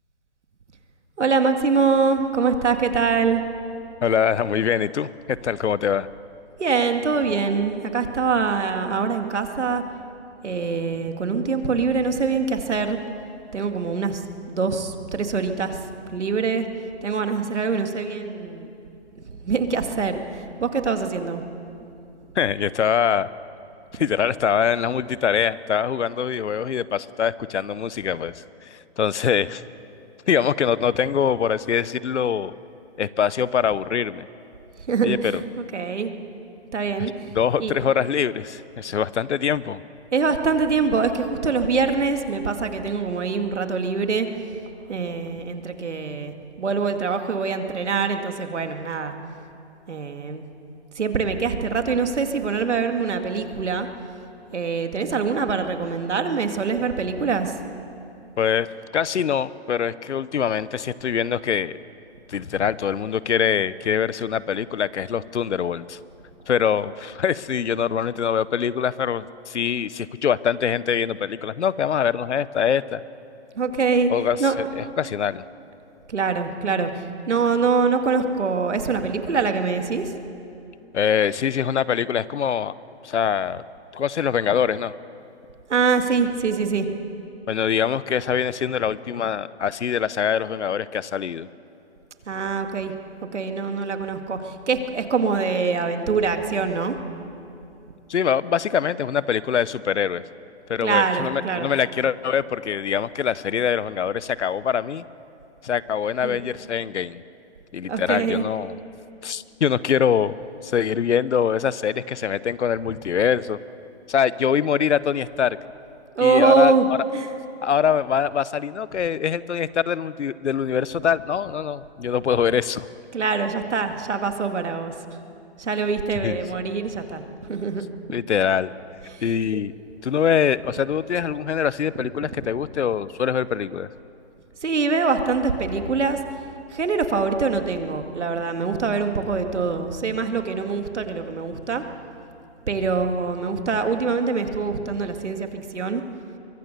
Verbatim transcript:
Hola Máximo, ¿cómo estás? ¿Qué tal? Hola, muy bien. ¿Y tú? ¿Qué tal? ¿Cómo te va? Bien, todo bien. Acá estaba ahora en casa eh, con un tiempo libre, no sé bien qué hacer. Tengo como unas dos, tres horitas libres. Tengo ganas de hacer algo y no sé bien, bien qué hacer. ¿Vos qué estabas haciendo? Yo estaba, literal, estaba en la multitarea. Estaba jugando videojuegos y de paso estaba escuchando música, pues. Entonces, digamos que no, no tengo, por así decirlo, espacio para aburrirme. Oye, pero Ok, está bien. dos o tres Y horas libres, eso es bastante tiempo. es bastante tiempo, es que justo los viernes me pasa que tengo como ahí un rato libre eh, entre que vuelvo del trabajo y voy a entrenar, entonces bueno, nada. Eh, siempre me queda este rato y no sé si ponerme a verme una película. Eh, ¿tenés alguna para recomendarme? ¿Solés ver películas? Pues casi no, pero es que últimamente sí estoy viendo que literal todo el mundo quiere, quiere verse una película que es los Thunderbolts. Pero pues, sí, yo normalmente no veo películas, pero sí, sí escucho bastante gente viendo películas. No, que vamos a vernos esta, esta. Ok, O no, es ocasional. claro, claro. No, no, no conozco. ¿Es una película la que me decís? Eh, sí, sí es una película, es como, o sea, cosas de los Vengadores, ¿no? Ah, sí, sí, sí, sí. Bueno, digamos que esa viene siendo la última así de la saga de los Vengadores que ha salido. Ah, ok, ok, no, no la conozco. Que es, es como de aventura, acción, ¿no? Sí, ba- básicamente es una película de superhéroes, pero bueno, yo no Claro, me, no claro. me la quiero ver porque digamos que la serie de los Vengadores se acabó para mí, se acabó en Avengers Endgame. Y Ok, literal, yo no, yo no quiero seguir viendo esas series que se meten con el multiverso. O sea, yo vi morir a Tony Stark y ahora, ahora, oh, ahora va, va a salir, no, que es el Tony Stark del, multi- del universo tal. No, no, no, yo no puedo ver eso. claro, ya está, ya pasó para vos. Ya lo viste eh, morir, ya está. Literal. Y tú no ves, o sea, ¿tú no tienes algún género así de películas que te guste o sueles ver películas? Sí, veo bastantes películas. Género favorito no tengo, la verdad. Me gusta ver un poco de todo. Sé más lo que no me gusta que lo que me gusta. Pero me gusta, últimamente me estuvo gustando la ciencia ficción.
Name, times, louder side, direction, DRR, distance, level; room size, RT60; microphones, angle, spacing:
voice 1, 1.2-3.4 6.6-9.8 10.4-13.0 13.5-14.2 14.5-15.8 16.1-16.7 17.0-18.7 19.4-21.4 34.9-36.1 36.7-37.1 37.6-37.7 40.1-44.3 44.9-49.1 49.9-50.4 51.0-53.9 54.5-57.6 73.6-74.1 74.4-74.6 76.1-80.1 85.7-86.9 92.3-92.9 93.3-97.0 100.8-101.7 106.2-106.4 107.8-108.5 116.2-116.9 117.1-117.3 123.1-124.9 125.6-127.2 127.5-127.9 129.1-129.2 129.5-129.6 134.6-136.2 136.7-141.9 142.7-146.0, right 5 dB, 90° right, 6 dB, 2.2 m, -24 dB
voice 2, 4.0-6.1 22.3-23.3 23.9-29.6 30.3-32.5 33.0-34.3 35.0-35.4 37.0-39.8 58.4-58.7 58.9-61.7 62.3-66.0 66.5-73.0 74.1-75.4 80.9-82.7 83.0-83.6 83.9-84.9 87.5-91.5 98.1-100.2 100.7-105.0 105.6-107.2 107.7-108.8 109.2-110.3 110.6-113.6 114.1-115.6 116.2-116.7 117.6-122.9 126.2-126.4 128.1-128.7 129.2-129.7 130.0-133.9, left 8 dB, 85° left, 18 dB, 0.9 m, -23 dB
23.5 x 23.5 x 6.7 m, 2.8 s
hypercardioid pair, 160°, 34 cm